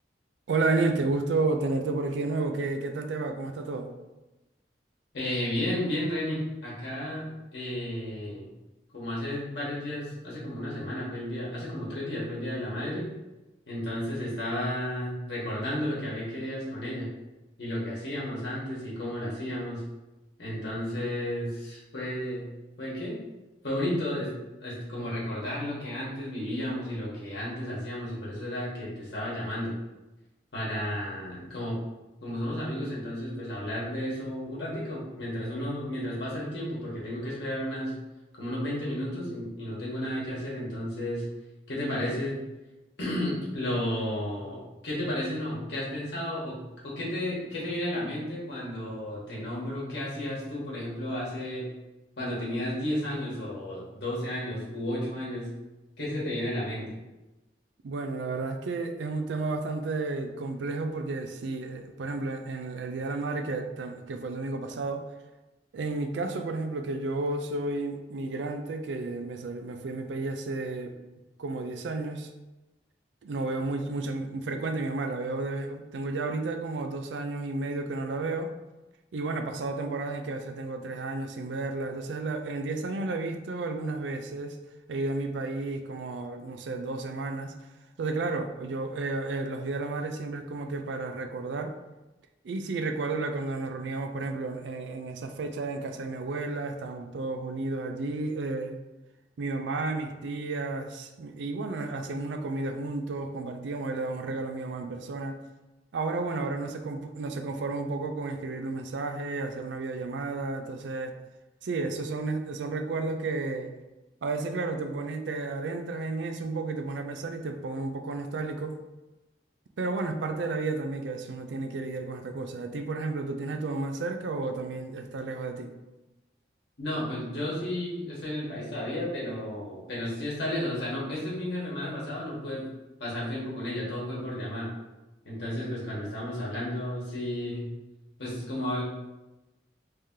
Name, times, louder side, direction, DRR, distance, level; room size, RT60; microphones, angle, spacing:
voice 1, 0.5-3.9 57.8-65.1 65.7-71.0 71.4-72.3 73.2-78.5 79.1-84.6 84.9-87.5 88.0-91.8 92.4-98.8 99.4-105.4 105.9-111.2 111.6-113.7 114.2-118.8 119.8-125.7, right 3 dB, 80° right, 7 dB, 0.4 m, -32 dB
voice 2, 5.1-8.5 8.9-13.1 13.7-17.1 17.6-19.8 20.4-22.5 22.8-23.2 23.6-24.3 24.6-29.7 30.5-31.8 32.2-37.9 38.4-41.2 41.7-42.4 43.0-51.7 52.2-55.5 56.0-57.0 126.8-132.7 133.0-134.7 135.2-137.7 138.2-138.8, left 1 dB, 70° left, -6 dB, 1.1 m, -33 dB
3.3 x 2.8 x 3.5 m, 1.1 s
head